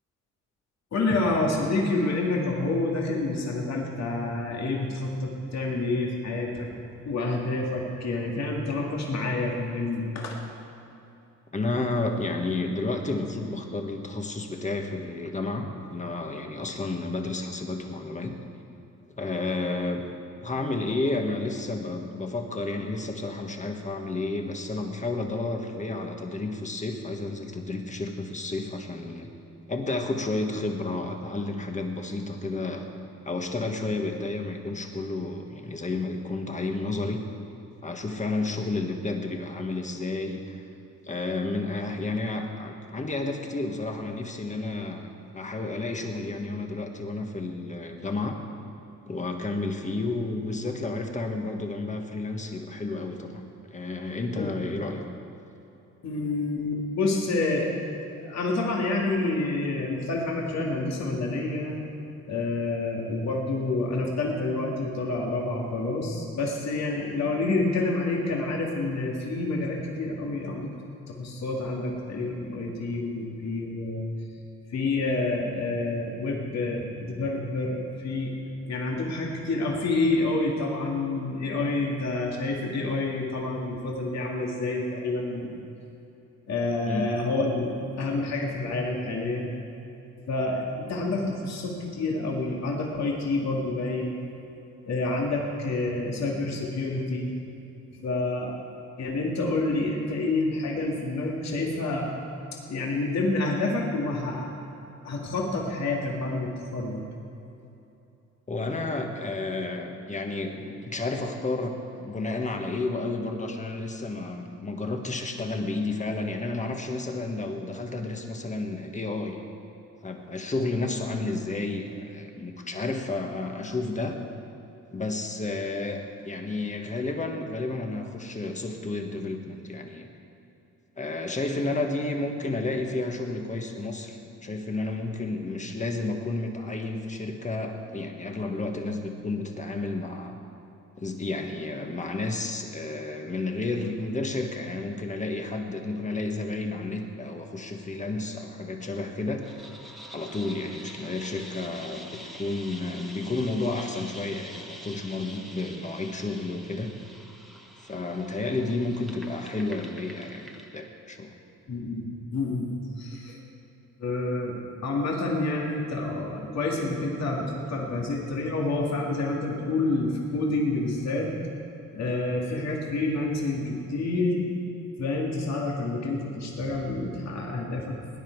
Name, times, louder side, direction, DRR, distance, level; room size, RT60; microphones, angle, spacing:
voice 1, 0.9-6.7 7.1-10.4 54.3-54.6 56.0-61.8 62.3-70.7 71.1-74.1 74.7-78.3 78.7-85.5 86.5-89.5 90.3-94.1 94.8-97.3 97.9-98.5 99.0-102.1 102.7-104.5 105.0-107.0 161.7-163.4 164.0-164.5 164.8-171.3 171.9-174.4 175.0-178.0, left 2 dB, 60° left, -1 dB, 2.3 m, -28 dB
voice 2, 11.5-18.4 19.2-20.0 20.4-29.3 29.7-32.9 33.2-37.2 37.8-40.6 41.0-45.1 45.3-48.4 49.0-55.0 86.9-87.1 108.5-119.4 120.0-124.2 124.9-130.1 131.0-140.3 141.0-149.6 150.1-156.9 157.8-160.5 160.7-161.4, left 2 dB, 25° left, 3 dB, 1.5 m, -31 dB
sound 1, 149.4-160.9, equal, ahead, 1.4 m, -46 dB
18.5 x 10.0 x 4.7 m, 2.9 s
cardioid pair, 90°, 30 cm